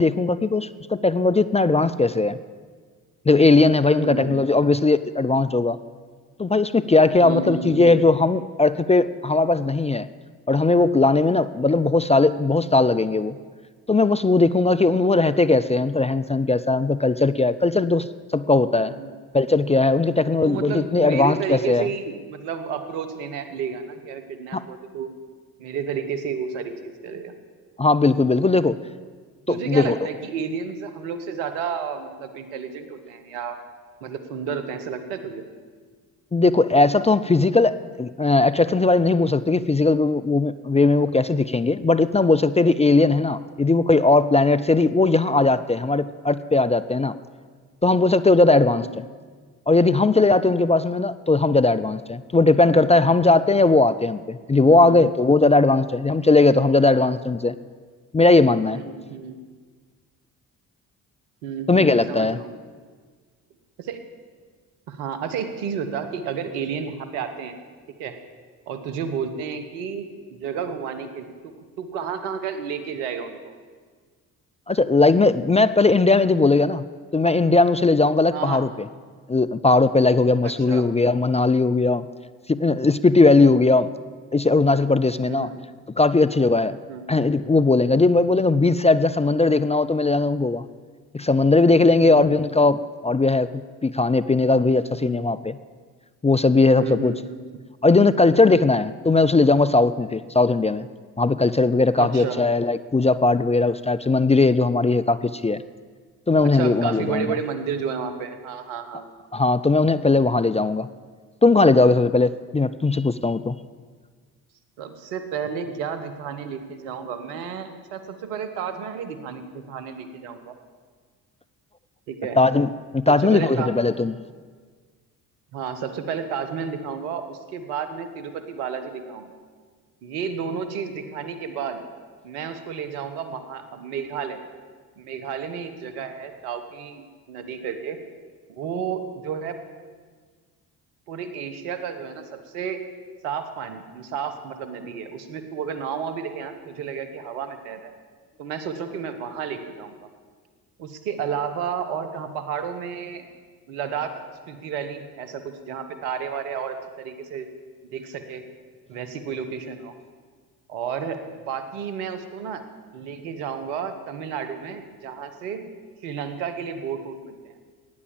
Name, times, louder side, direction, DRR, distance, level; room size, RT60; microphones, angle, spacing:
voice 1, 0.0-2.4 3.3-5.8 6.4-10.1 10.5-13.4 13.9-18.1 18.3-18.9 19.3-21.9 24.5-24.6 27.8-28.8 29.5-30.0 36.3-47.2 47.8-49.0 49.7-57.6 58.1-58.8 61.7-62.4 74.7-76.8 77.1-78.7 79.3-82.1 82.5-83.9 84.3-85.5 86.0-86.8 87.1-90.7 91.1-93.5 93.8-95.6 96.2-97.1 97.8-100.9 101.2-105.6 106.3-107.3 109.3-110.9 111.4-113.6 122.4-122.7 122.9-124.1, left 3 dB, 15° left, 14 dB, 0.4 m, -18 dB
voice 2, 3.8-4.5 7.2-8.0 14.8-14.9 18.8-19.1 20.4-25.1 25.6-27.3 29.5-33.6 34.0-35.4 48.7-48.9 52.7-53.0 54.6-55.0 58.7-59.4 61.4-62.5 63.8-64.0 64.9-67.6 68.0-68.1 68.7-70.1 70.4-73.5 78.3-78.6 80.4-80.9 85.2-85.6 86.9-87.1 92.0-92.4 95.0-95.2 96.8-97.6 102.0-102.4 106.4-109.1 114.8-120.5 122.1-122.4 123.1-123.7 125.5-129.4 130.0-131.8 132.2-134.4 135.0-138.0 138.5-139.6 141.1-142.8 143.2-147.9 148.4-150.0 150.8-153.3 153.7-157.5 157.8-158.4 158.9-159.9 160.7-162.6 162.9-165.7 166.0-167.5, right 7 dB, 85° right, 8 dB, 1.3 m, -31 dB
15.0 x 9.7 x 7.3 m, 1.5 s
hypercardioid pair, 50°, 45 cm